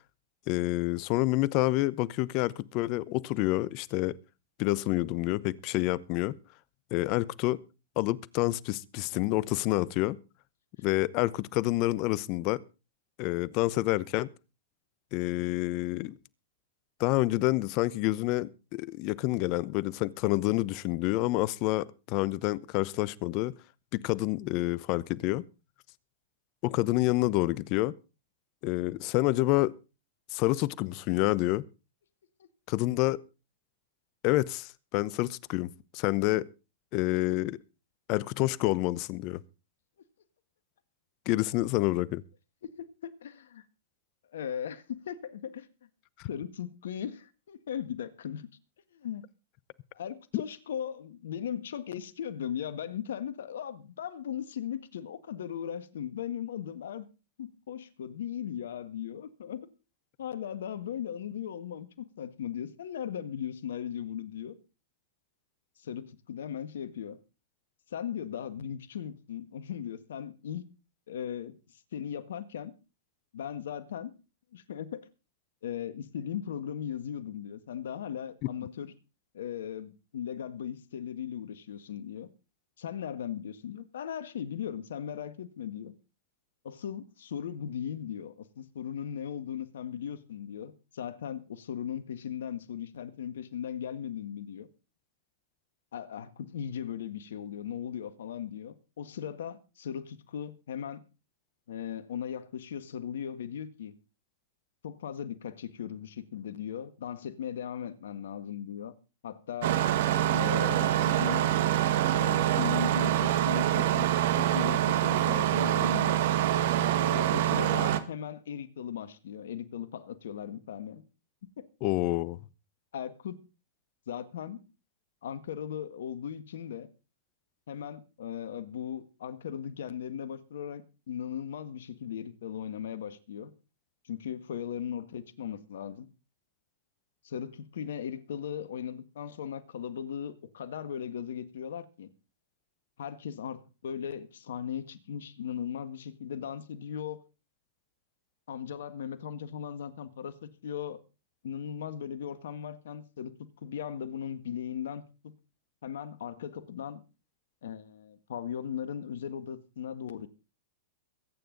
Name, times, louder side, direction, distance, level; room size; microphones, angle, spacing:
voice 1, 0.5-4.2 4.6-6.3 6.9-7.6 8.0-10.2 10.8-12.6 13.2-14.3 15.1-16.2 17.0-23.5 23.9-25.4 26.6-27.9 28.6-29.8 30.3-31.6 32.7-33.2 34.2-36.5 36.9-37.6 38.1-39.4 41.3-42.2 121.8-122.4, left 19 dB, 45° left, 0.8 m, -28 dB
voice 2, 42.6-43.6 44.3-45.7 46.3-48.5 48.9-49.2 49.9-57.1 57.4-59.7 60.2-64.5 65.8-67.2 67.9-70.6 71.1-71.5 71.9-72.7 73.3-74.1 74.5-75.1 75.6-78.9 79.3-82.3 82.8-85.9 86.6-94.7 95.9-101.0 101.7-103.9 104.8-108.9 109.2-109.8 110.3-111.5 112.1-116.2 117.1-121.0 121.6-121.7 122.9-123.4 124.1-124.6 125.2-126.9 127.7-133.5 134.1-136.1 137.2-142.1 143.0-147.2 148.5-151.0 151.4-153.3 153.6-155.3 155.8-157.0 157.6-160.3, left 9 dB, 75° left, 1.7 m, -38 dB
Engine starting, 109.6-118.0, right 12 dB, 60° right, 1.7 m, -25 dB
22.5 x 9.3 x 3.9 m
hypercardioid pair, 115°, 0 cm